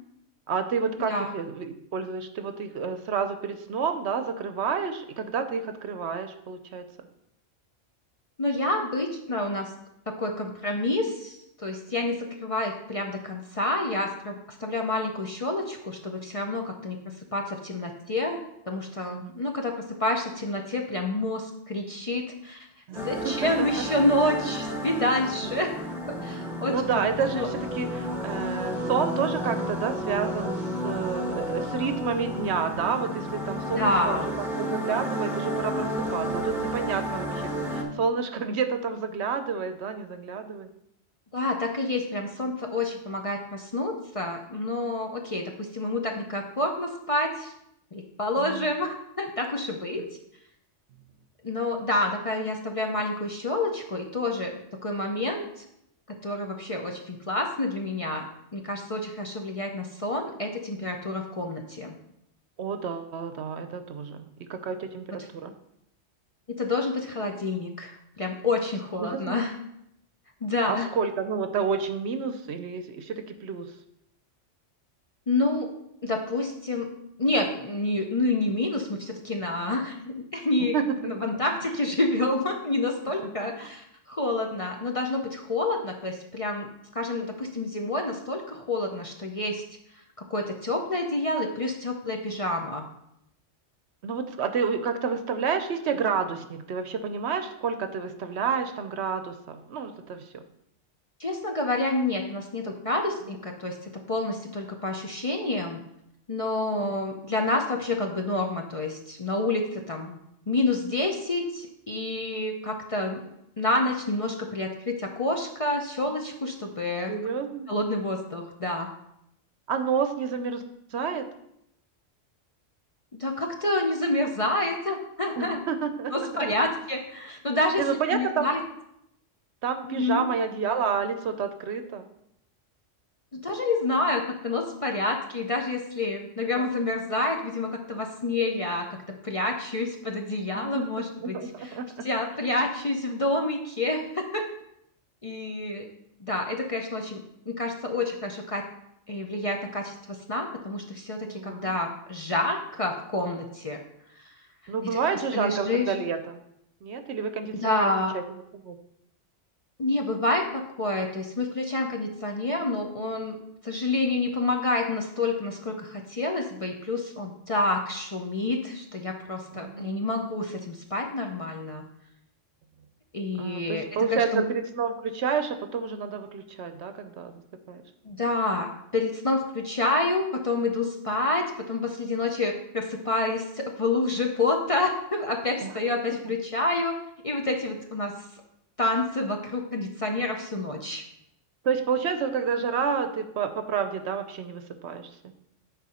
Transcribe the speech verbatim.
А ты вот как их Да. э, пользуешь? Ты вот их э, сразу перед сном, да, закрываешь, и когда ты их открываешь, получается? Но я обычно, у нас такой компромисс, то есть я не закрываю их прям до конца, я оставля- оставляю маленькую щелочку, чтобы все равно как-то не просыпаться в темноте, потому что, ну, когда просыпаешься в темноте, прям мозг кричит, зачем еще ночь, спи дальше. Ну Очень да, это же сложно. все-таки сон тоже как-то, да, связан с, э, с ритмами дня, да, вот если там солнышко уже Да, как-то заглядывает, уже пора просыпаться. Тут непонятно вообще, солнышко где-то там заглядывает, да, не заглядывает. да, так и есть, прям солнце очень помогает проснуться, но окей, допустим, ему так некомфортно спать, Мгм. предположим, так уж и быть. Ну да, такая я оставляю маленькую щелочку, и тоже такой момент, который вообще очень классный для меня, мне кажется, очень хорошо влияет на сон, это температура в комнате. О, да, да, это тоже. И какая у тебя Вот температура? это должен быть холодильник, прям очень холодно. Серьезно? А Да, сколько? Ну, это очень минус или все-таки плюс? ну, допустим, нет, не, ну и не минус, мы все-таки на, не, на в Антарктике живем, не настолько холодно, но должно быть холодно, то есть прям, скажем, допустим, зимой настолько холодно, что есть какое-то теплое одеяло и плюс теплая пижама. Ну вот, а ты как-то выставляешь, есть у тебя градусник? Ты вообще понимаешь, сколько ты выставляешь там градусов? Ну, вот это все. Честно говоря, нет, у нас нету градусника, то есть это полностью только по ощущениям, но для нас вообще как бы норма, то есть на улице там минус десять и как-то на ночь немножко приоткрыть окошко, щелочку, чтобы Серьезно? холодный воздух, да. А нос не замерзает? Да как-то не замерзает, нос в порядке. Но даже Не, ну если понятно, там, замерзает, там пижама и одеяло, а лицо-то открыто. ну, даже не знаю, как-то нос в порядке. И даже если, наверно, замерзает, видимо, как-то во сне я как-то прячусь под одеялом, может быть, вся прячусь в домике. И да, это, конечно, очень, мне кажется, очень хорошо ка э, влияет на качество сна, потому что все таки когда жарко в комнате, Ну, и ты бывает же просто жарко, когда лежишь. лето. Нет? Или вы кондиционер Да. включаете на холодно? Не, бывает такое. То есть мы включаем кондиционер, но он, к сожалению, не помогает настолько, насколько хотелось бы. И плюс он так шумит, что я просто я не могу с этим спать нормально. А, то И есть, это, получается, конечно, перед сном включаешь, а потом уже надо выключать, да, когда засыпаешь? да, перед сном включаю, потом иду спать, потом посреди ночи просыпаюсь в луже пота, опять встаю, опять включаю. И вот эти вот у нас танцы вокруг кондиционера всю ночь. То есть, получается, вот когда жара, ты по, по правде, да, вообще не высыпаешься?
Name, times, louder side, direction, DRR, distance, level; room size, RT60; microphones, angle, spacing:
voice 1, 0.5-6.8 19.1-19.3 22.9-23.9 25.4-25.5 26.5-34.2 34.6-40.7 48.4-48.7 62.6-65.5 69.0-69.4 70.7-73.7 80.7-81.1 83.2-83.7 94.0-100.4 103.3-103.4 106.8-106.9 117.1-117.7 119.7-120.6 120.9-121.3 125.4-126.5 127.8-128.5 129.6-132.1 136.6-136.7 140.5-142.1 151.2-151.7 154.7-156.4 156.8-158.2 158.6-158.8 169.5-170.0 173.4-177.3 177.7-177.8 185.6-185.7 191.6-195.1, right 6 dB, 70° right, 9 dB, 0.9 m, -30 dB
voice 2, 1.0-1.3 8.4-9.7 10.1-17.0 17.3-22.7 22.9-25.7 26.1-27.0 27.3-27.5 33.7-34.3 41.3-47.5 47.9-50.0 51.4-54.5 54.8-55.7 56.2-62.0 66.6-69.5 70.4-70.9 75.3-75.7 76.0-76.9 77.2-80.7 81.0-86.7 86.9-89.6 90.3-92.9 101.2-103.8 104.1-105.8 106.3-110.2 110.5-113.2 113.6-117.1 117.7-118.9 123.2-125.6 126.1-127.8 128.1-128.6 129.9-130.3 133.3-139.0 139.2-141.7 142.0-144.4 145.2-145.9 146.2-148.6 149.1-153.8 154.9-155.9 157.5-158.1 159.8-163.4 163.6-171.8 173.1-174.4 178.0-187.0 187.2-188.1 188.8-191.0, left 2 dB, 35° left, 2 dB, 0.7 m, -28 dB
sound 1, 22.9-37.8, equal, ahead, 1.1 m, -32 dB
10.0 x 4.2 x 4.2 m, 0.77 s
omnidirectional pair, 1.2 m